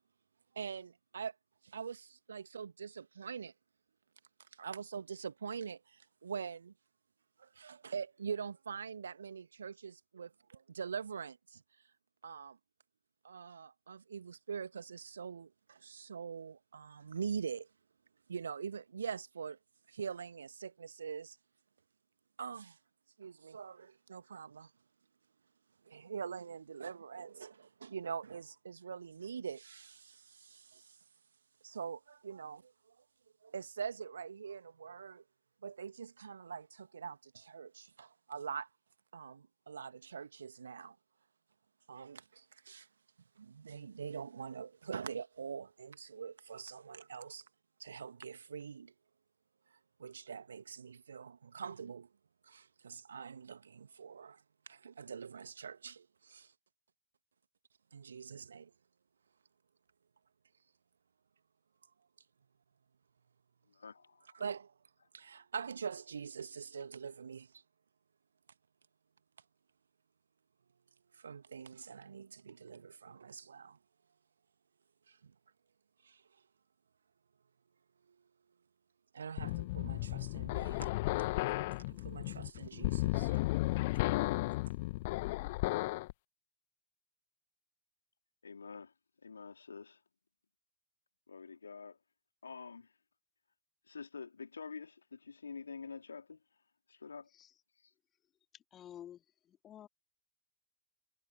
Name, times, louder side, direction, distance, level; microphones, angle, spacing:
voice 1, 0.5-1.4 1.6-3.5 4.5-6.7 7.4-11.6 12.2-12.6 13.2-17.7 18.3-19.6 19.9-21.4 22.4-22.8 23.2-24.7 25.8-31.0 31.6-33.0 33.4-35.2 35.6-38.7 39.1-41.0 41.9-42.9 43.4-47.5 47.8-48.9 49.7-52.1 52.4-56.5 57.9-58.7 64.2-64.7 65.1-67.6 71.1-73.8 75.1-75.3 76.0-76.2 78.1-78.2 79.1-80.9 81.9-83.5, right 6 dB, 70° right, 1.9 m, -44 dB
voice 2, 63.8-64.4 88.4-88.9 89.2-90.0 91.3-92.0 92.4-92.9 93.9-96.4 96.9-97.3, left 5 dB, 75° left, 3.8 m, -47 dB
sound 1, 79.4-86.1, left 20 dB, 50° left, 1.5 m, -34 dB
voice 3, 98.7-99.2 99.6-99.9, left 10 dB, 30° left, 2.6 m, -50 dB
figure-of-eight pair, 90°, 0 cm